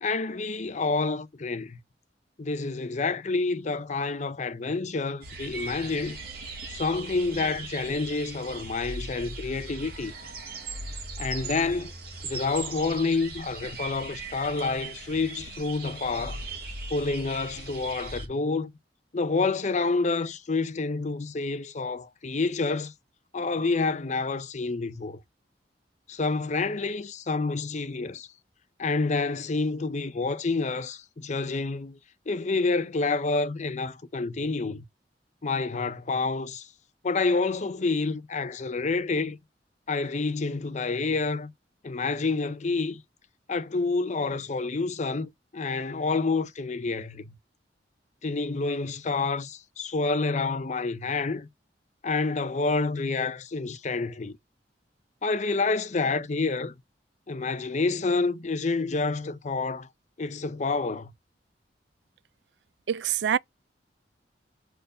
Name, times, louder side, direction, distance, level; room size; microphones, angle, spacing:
voice 1, 0.0-1.8 2.4-6.2 6.7-10.1 11.2-11.9 12.2-16.4 16.9-18.7 19.1-22.9 23.3-25.2 26.1-28.3 28.8-32.0 32.3-34.8 35.4-36.7 37.0-39.4 39.9-41.5 41.8-43.0 43.5-47.3 48.2-51.5 52.0-54.4 55.2-56.7 57.3-59.9 60.2-61.1, left 3 dB, 40° left, 0.6 m, -28 dB
sound 1, 5.2-18.3, right 3 dB, 55° right, 3.0 m, -39 dB
voice 2, 62.9-63.4, right 8 dB, 75° right, 0.4 m, -25 dB
5.0 x 4.6 x 5.3 m
head